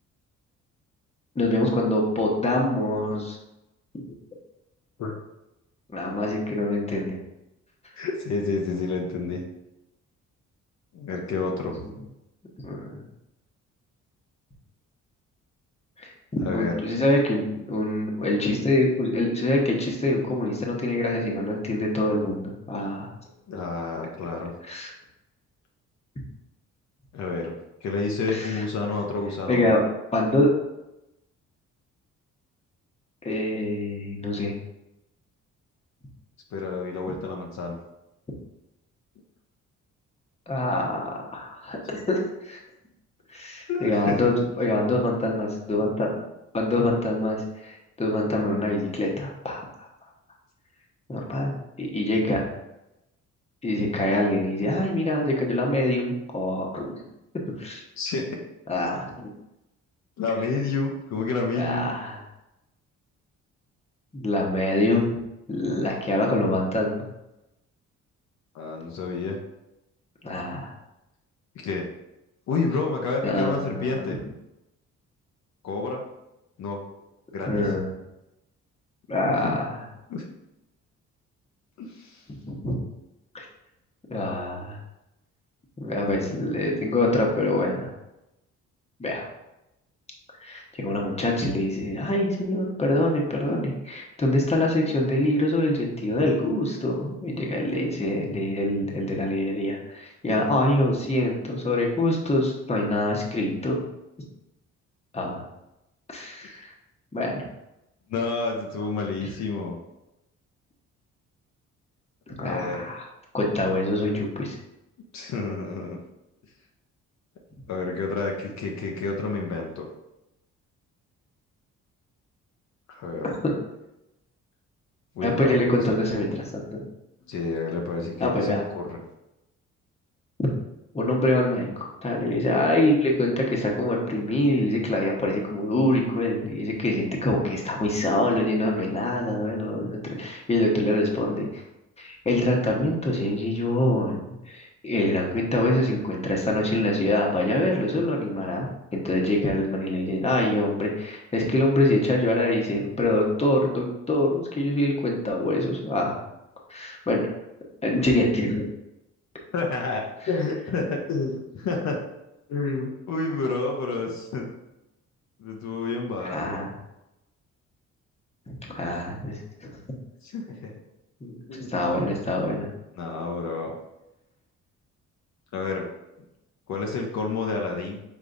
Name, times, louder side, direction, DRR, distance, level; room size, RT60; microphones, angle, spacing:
voice 1, 1.3-3.4 5.9-7.2 11.8-11.9 12.6-13.0 16.0-23.1 24.7-24.9 28.3-28.6 29.5-29.8 30.1-30.5 33.2-34.5 40.5-42.6 43.3-46.2 46.5-49.9 51.1-51.5 51.8-52.5 53.6-56.9 57.6-57.8 58.7-59.3 61.6-62.2 64.1-65.2 65.5-67.1 70.2-70.7 73.2-74.0 77.4-77.9 79.1-79.8 82.5-82.8 83.3-83.5 84.1-84.8 85.8-87.9 89.0-89.3 90.4-103.8 105.1-105.4 106.1-106.7 107.1-107.5 109.2-109.3 112.3-113.1 113.3-114.6 123.4-123.5 125.2-126.6 128.2-128.6 130.9-131.7 132.0-141.6 142.0-148.7 148.9-156.2 156.7-157.3 157.8-158.6 166.2-166.7 168.5-169.7 171.2-171.3 171.7-172.7, left 1 dB, 20° left, -1 dB, 1.1 m, -25 dB
voice 2, 8.0-9.4 10.9-11.7 16.4-16.7 23.5-24.5 27.1-27.5 27.8-29.7 36.5-37.8 43.7-44.3 58.0-58.4 60.2-61.9 68.5-69.4 71.5-71.8 72.5-74.2 75.6-76.0 76.6-76.8 77.3-77.5 79.2-79.6 80.1-80.2 81.8-82.2 108.1-109.8 112.4-112.8 115.1-116.0 117.7-119.9 122.9-123.3 125.2-125.5 125.8-125.9 127.3-129.0 159.5-162.0 162.5-164.5 165.4-166.6 170.2-170.7 171.5-171.7 173.0-173.8 175.5-175.8 176.7-178.0, left 4 dB, 65° left, 0 dB, 0.8 m, -29 dB
5.2 x 3.5 x 2.6 m, 0.91 s
cardioid pair, 90°, 30 cm